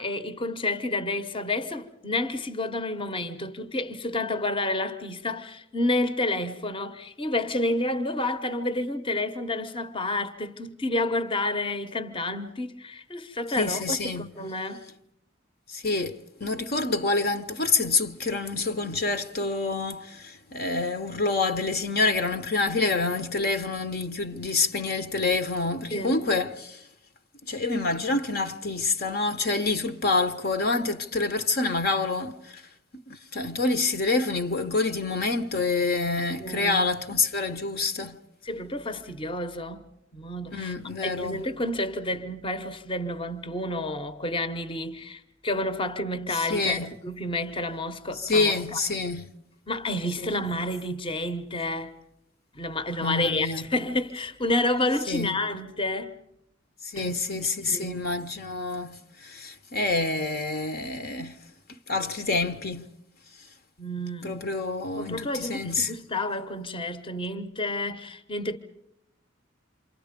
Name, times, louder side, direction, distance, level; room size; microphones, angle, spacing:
voice 1, 0.0-14.8 25.9-26.2 36.4-36.9 38.4-40.7 41.0-48.8 49.7-52.0 52.5-56.1 57.0-57.2 57.6-58.0 63.8-64.4 64.9-68.6, left 1 dB, 25° left, 0.9 m, -30 dB
voice 2, 13.6-14.3 15.7-26.8 27.5-32.6 33.1-38.2 40.5-41.5 46.3-46.9 48.1-49.3 50.2-50.3 53.0-53.7 55.1-55.4 56.8-61.4 61.7-62.9 64.2-65.9, left 3 dB, 50° left, 1.0 m, -27 dB
28.0 x 25.5 x 5.2 m
head